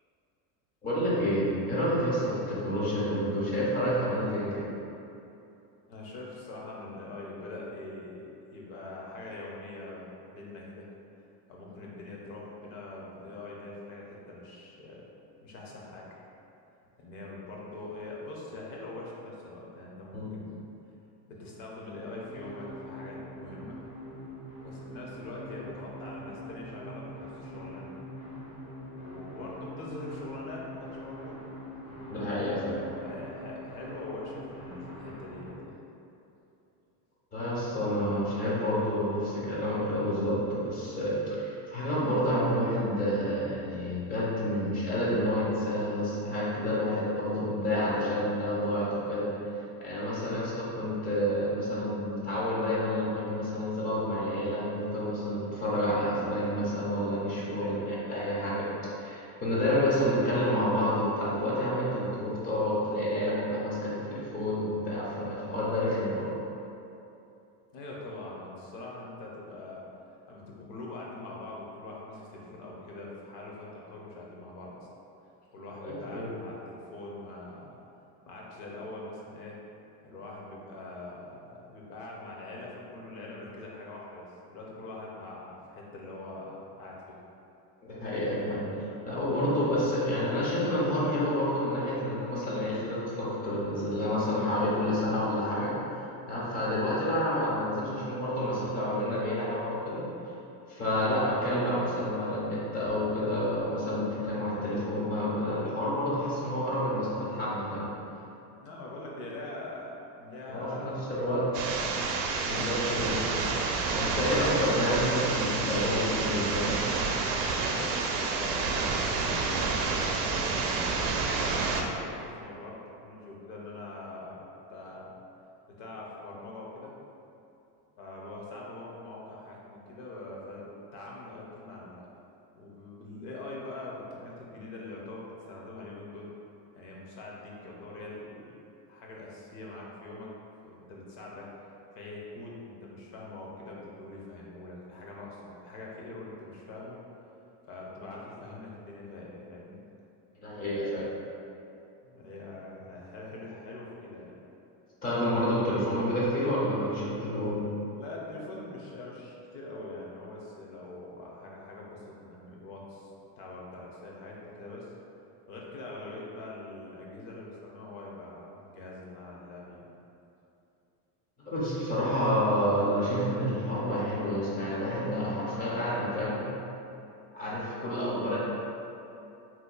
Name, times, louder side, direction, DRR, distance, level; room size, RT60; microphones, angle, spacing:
voice 1, 0.8-4.6 20.1-20.3 32.1-32.8 37.3-49.3 49.8-58.7 59.0-66.3 75.8-76.3 87.8-88.7 89.1-100.1 100.7-107.9 110.5-111.4 112.5-113.1 113.9-116.8 121.5-121.6 150.4-151.0 155.0-157.6 171.4-176.5 177.3-178.4, equal, 20° left, -7 dB, 0.4 m, -29 dB
voice 2, 5.9-10.9 11.5-15.0 15.4-16.1 17.0-20.7 21.3-23.8 24.6-27.9 28.9-31.5 31.8-32.1 33.0-35.7 57.6-58.0 67.7-69.8 70.3-74.9 75.5-77.8 78.3-79.5 80.0-87.2 108.6-111.9 112.4-113.1 117.6-120.4 121.1-125.1 125.8-126.9 128.0-132.1 132.6-136.3 136.7-138.5 138.9-140.3 140.6-141.5 141.9-147.0 147.7-149.8 152.0-154.3 157.9-164.9 165.5-169.9, left 2 dB, 55° left, -3 dB, 0.7 m, -43 dB
sound 1, 22.2-35.5, equal, 90° left, 1.4 m, -43 dB
sound 2, 111.5-121.8, right 4 dB, 75° right, 0.5 m, -29 dB
2.9 x 2.2 x 3.7 m, 2.8 s
cardioid pair, 160°, 47 cm